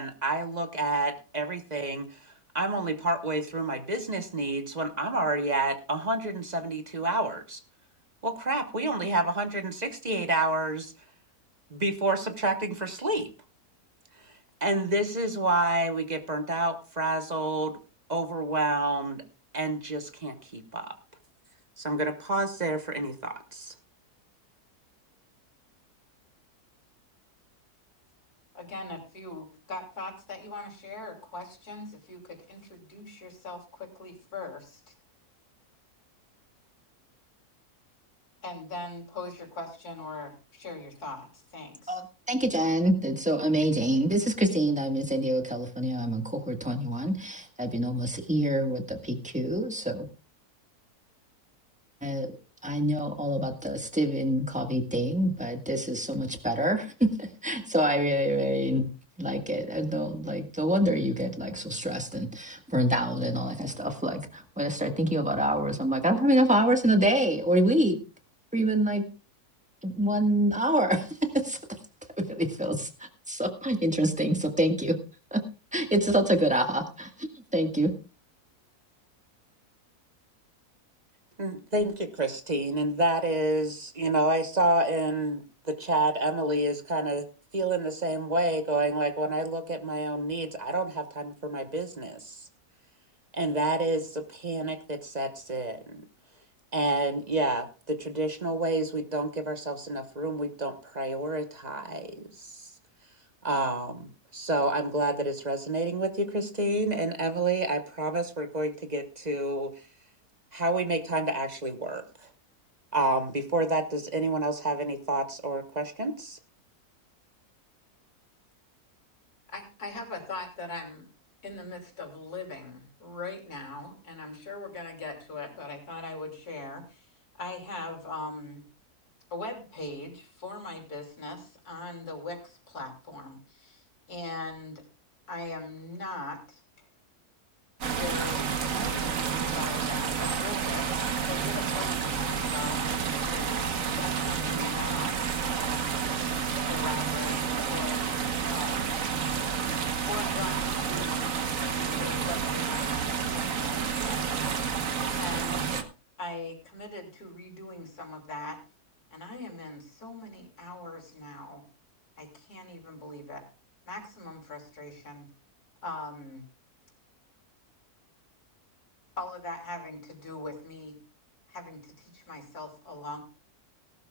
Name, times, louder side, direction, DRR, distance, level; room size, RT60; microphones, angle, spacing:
voice 1, 0.0-7.6 8.2-10.9 11.7-13.3 14.6-17.8 18.1-19.2 19.5-21.0 21.8-23.7 81.4-87.3 87.5-92.5 93.3-96.0 96.7-102.7 103.4-109.7 110.5-112.0 112.9-116.4, right 2 dB, 30° right, 7 dB, 1.1 m, -29 dB
voice 2, 28.5-34.9 38.4-41.9 119.5-121.1 121.4-127.1 127.4-128.7 129.3-133.8 134.1-134.8 135.3-136.6 137.8-140.9 141.2-145.3 146.7-147.4 147.7-148.1 148.5-149.0 150.1-151.3 151.5-154.6 155.2-155.8 156.2-158.6 159.1-161.6 162.2-163.4 163.9-165.3 165.8-166.5 169.2-171.0 171.5-173.2, left 2 dB, 75° left, 2 dB, 3.5 m, -40 dB
voice 3, 42.3-50.1 52.0-52.3 52.6-58.9 59.2-68.0 68.5-69.0 69.8-71.8 72.3-75.0 75.3-75.4 75.7-77.9, right 1 dB, 5° right, 5 dB, 1.4 m, -26 dB
sound 1, 137.8-155.8, right 6 dB, 60° right, 1.5 m, -30 dB
18.5 x 12.5 x 2.3 m, 0.33 s
omnidirectional pair, 1.6 m